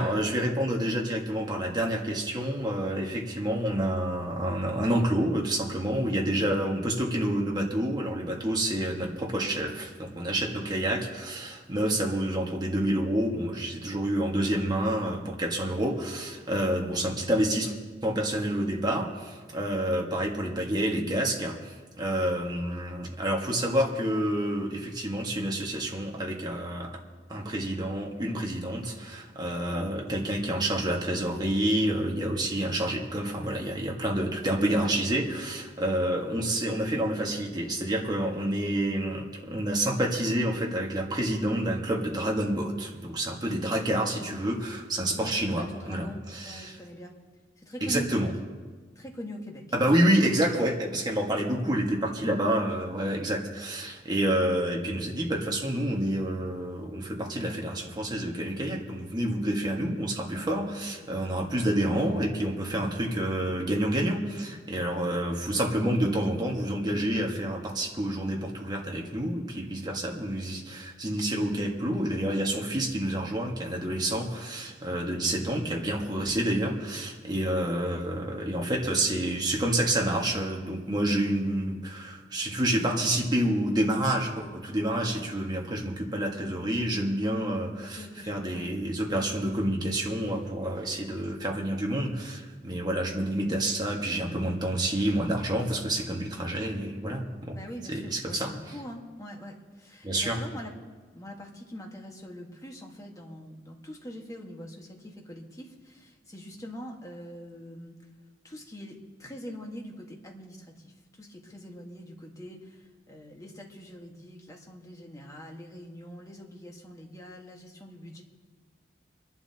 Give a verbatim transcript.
Alors, je vais répondre déjà directement par la dernière question. Euh, effectivement, on a un, un enclos, euh, tout simplement, où il y a déjà, on peut stocker nos, nos bateaux. Alors les bateaux, c'est notre propre shelf. Donc on achète nos kayaks. Neuf, ça vaut autour des deux mille euros. Bon, j'ai toujours eu en deuxième main pour quatre cents euros. Euh, bon, c'est un petit investissement personnel au départ. Euh, pareil pour les pagaies, les casques. Euh, alors, il faut savoir que effectivement, c'est une association avec un, un président, une présidente, euh, quelqu'un qui est en charge de la trésorerie. Euh, il y a aussi un chargé de com. Enfin voilà, il y a, il y a plein de, tout est un peu hiérarchisé. Euh, on, on a fait dans la facilité, c'est-à-dire qu'on est, on a sympathisé en fait avec la présidente d'un club de Dragon Boat. Donc c'est un peu des dracars si tu veux, c'est un sport chinois. Voilà. Ah, je connais bien. C'est très Exactement. Connu. Très connu au Québec. Ah bah oui, oui, exact, ouais, parce qu'elle m'en parlait beaucoup, elle était partie là-bas, euh, ouais, exact. Et, euh, et puis elle nous a dit, bah, de toute façon, nous, on est... Euh, on fait partie de la Fédération Française de Canoë-Kayak, donc venez vous greffer à nous, on sera plus fort, euh, on aura plus d'adhérents, et puis on peut faire un truc gagnant-gagnant. Euh, et alors, il euh, faut simplement que de temps en temps, vous vous engagez à faire à participer aux journées portes ouvertes avec nous, et puis vice-versa, vous nous initierez au kayak polo. Et d'ailleurs, il y a son fils qui nous a rejoint, qui est un adolescent euh, de dix-sept ans, qui a bien progressé d'ailleurs. Et, euh, et en fait, c'est comme ça que ça marche. Donc moi, j'ai une... Si tu veux, j'ai participé au démarrage, quoi, au tout démarrage si tu veux, mais après je m'occupe pas de la trésorerie, j'aime bien euh, faire des, des opérations de communication pour euh, essayer de faire venir du monde, mais voilà, je me limite à ça, et puis j'ai un peu moins de temps aussi, moins d'argent, parce que c'est comme du trajet, mais voilà, bon, bah oui, c'est comme ça. Tout, hein. Ouais, ouais. Bien sûr. Moi la, moi, la partie qui m'intéresse le plus, en fait, dans, dans tout ce que j'ai fait au niveau associatif et collectif, c'est justement euh, tout ce qui est très éloigné du côté administratif. Tout ce qui est très éloigné du côté euh, les statuts juridiques, l'assemblée générale, les réunions, les obligations légales, la gestion du budget.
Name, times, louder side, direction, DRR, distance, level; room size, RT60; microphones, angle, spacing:
voice 1, 0.0-17.8 18.0-26.9 27.3-46.8 47.8-48.3 49.7-97.6 97.9-98.5 100.0-100.4, right 1 dB, 25° right, -1 dB, 1.7 m, -28 dB
voice 2, 43.9-44.5 45.1-47.1 47.6-48.3 49.0-49.7 51.3-51.5 87.8-88.6 97.5-100.7 101.1-108.0 108.4-118.2, equal, 20° left, 0 dB, 1.6 m, -43 dB
27.5 x 11.5 x 2.9 m, 1.4 s
head